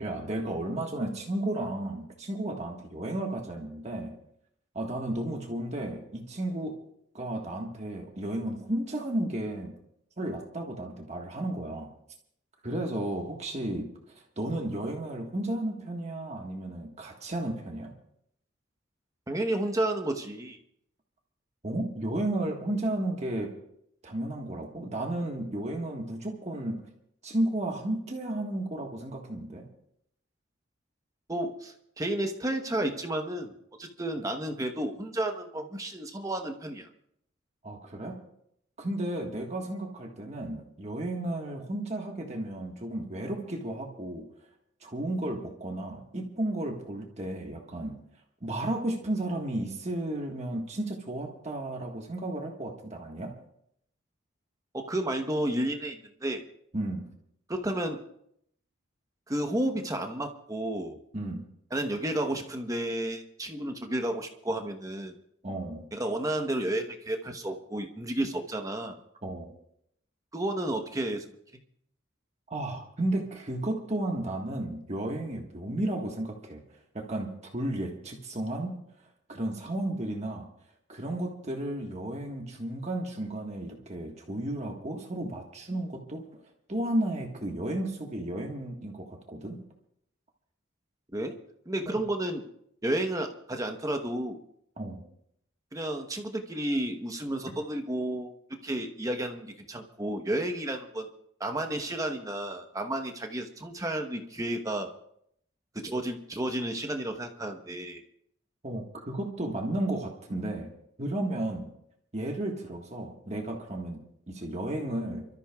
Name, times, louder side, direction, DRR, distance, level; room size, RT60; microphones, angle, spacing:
voice 1, 0.0-4.1 4.7-6.8 7.1-9.7 10.2-11.9 12.6-17.9 21.6-23.5 24.0-26.9 27.2-29.7 37.6-38.2 38.8-44.3 44.8-48.0 48.4-53.3 56.7-57.1 61.1-61.4 65.4-65.8 69.2-69.5 72.5-76.6 76.9-78.7 79.3-80.5 80.9-86.3 86.7-89.6 91.9-92.0 94.8-95.0 108.6-110.7 111.0-111.7 112.1-115.3, right 1 dB, 35° right, 1 dB, 1.5 m, -33 dB
voice 2, 19.3-20.6 31.3-36.9 54.7-56.4 57.5-58.0 59.3-61.0 61.7-65.1 65.9-69.0 70.3-71.2 91.1-91.4 91.7-92.5 92.8-94.4 95.7-98.3 98.6-101.1 101.4-104.9 105.7-108.0, right 1 dB, 15° right, 5 dB, 1.0 m, -32 dB
29.5 x 13.5 x 2.3 m, 0.71 s
head